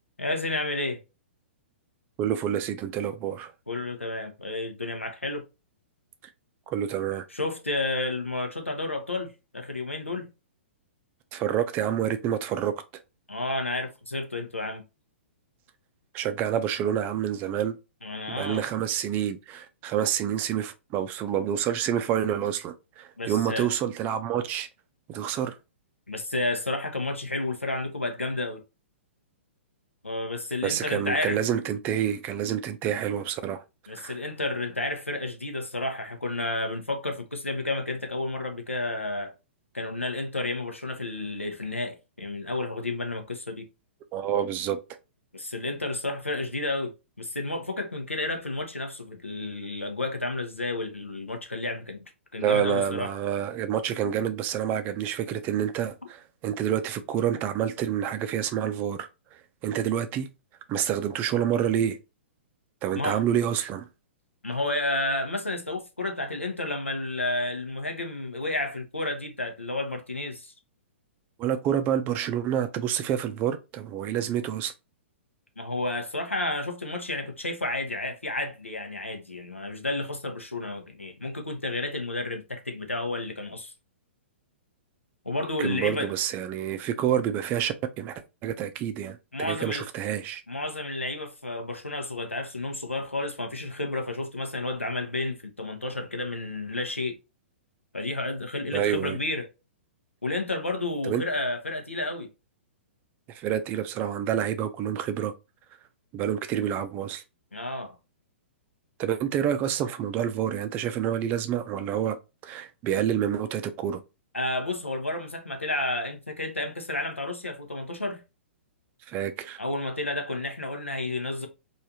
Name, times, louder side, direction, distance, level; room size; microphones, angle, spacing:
voice 1, 0.2-1.0 3.7-5.4 7.3-10.3 13.3-14.8 18.0-18.6 23.2-23.7 26.1-28.6 30.0-31.4 33.9-39.3 39.7-43.6 45.3-46.9 47.2-52.0 52.3-53.1 62.9-63.2 64.4-70.5 75.6-83.7 85.2-86.1 89.3-89.9 90.5-97.2 97.9-99.5 100.2-102.3 107.5-108.0 114.3-118.2 119.6-121.5, left 2 dB, 90° left, 0.9 m, -31 dB
voice 2, 2.2-3.5 6.7-7.3 11.3-12.7 16.1-17.8 18.3-24.7 25.1-25.6 30.6-33.6 33.9-34.2 44.1-44.8 52.4-60.3 60.7-62.0 62.8-63.9 71.4-74.7 85.6-88.1 88.4-90.4 98.7-99.2 101.0-101.2 103.3-105.3 106.1-107.2 109.0-112.2 112.4-114.0 119.1-119.6, right 9 dB, 25° right, 0.4 m, -28 dB
3.3 x 2.6 x 2.7 m
figure-of-eight pair, 115°, 7 cm